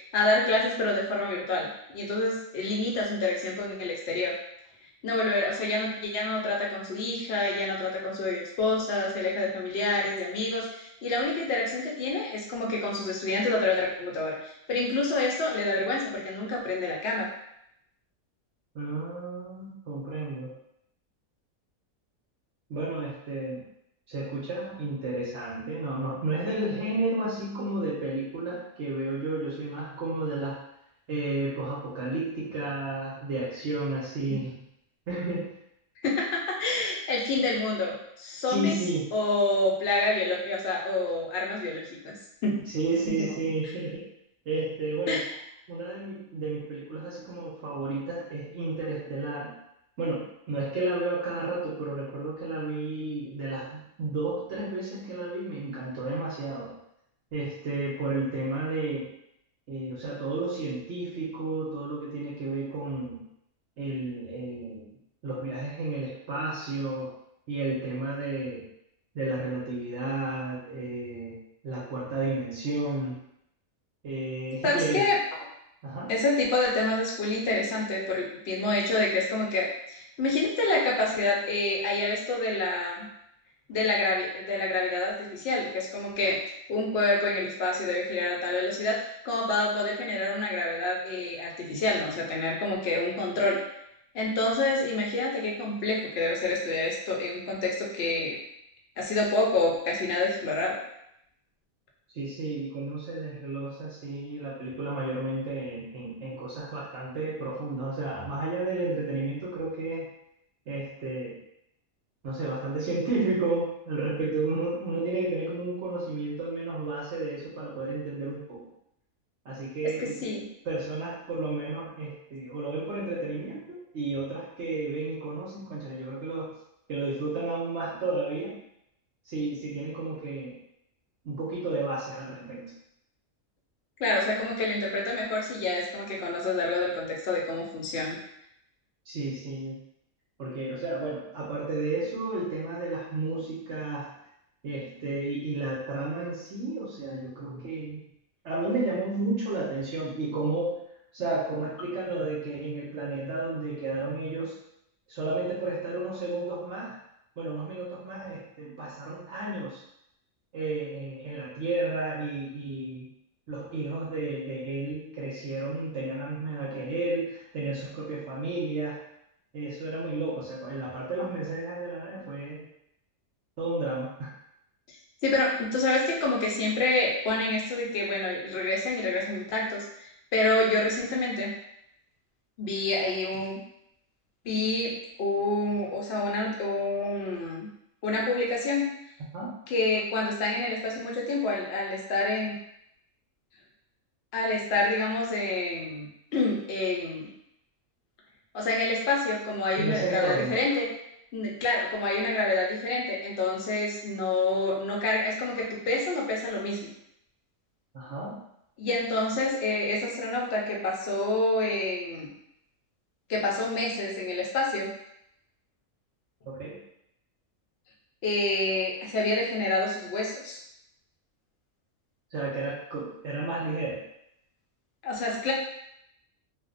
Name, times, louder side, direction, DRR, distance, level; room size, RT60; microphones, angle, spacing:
voice 1, 0.0-1.7 1.9-4.4 5.0-17.3 34.3-34.4 36.0-38.8 39.1-42.2 42.4-42.7 43.2-43.3 45.1-45.3 74.6-75.2 76.1-83.1 83.7-86.4 86.7-93.6 94.1-98.4 99.0-100.8 119.8-120.5 134.0-138.2 175.2-181.5 182.6-183.6 184.4-187.7 188.0-188.9 189.7-192.6 194.3-197.3 198.5-200.9 201.3-206.9 208.8-212.3 213.3-214.9 218.2-220.6 225.0-225.5, left 2 dB, 60° left, -1 dB, 0.7 m, -28 dB
voice 2, 18.7-20.6 22.7-23.6 24.1-30.6 31.1-34.5 35.1-35.5 38.5-39.0 42.7-44.0 44.5-45.2 45.7-49.5 50.0-56.8 57.3-59.1 59.7-63.2 63.8-64.9 65.2-67.1 67.5-68.7 69.1-71.4 71.6-73.2 74.0-75.1 75.8-76.1 102.1-110.1 110.7-111.3 112.2-118.7 119.4-120.3 120.6-123.6 123.9-126.5 126.9-128.5 129.3-130.6 131.2-132.7 139.1-139.8 140.4-144.1 144.6-148.0 148.4-150.7 151.1-154.5 155.1-157.0 157.4-159.8 160.5-163.1 163.5-169.0 169.5-172.7 173.6-174.3 189.3-189.5 199.8-200.6 207.9-208.4 216.5-216.8 222.3-224.0, right 2 dB, 65° right, -6 dB, 0.8 m, -32 dB
2.5 x 2.1 x 2.5 m, 0.75 s
omnidirectional pair, 1.5 m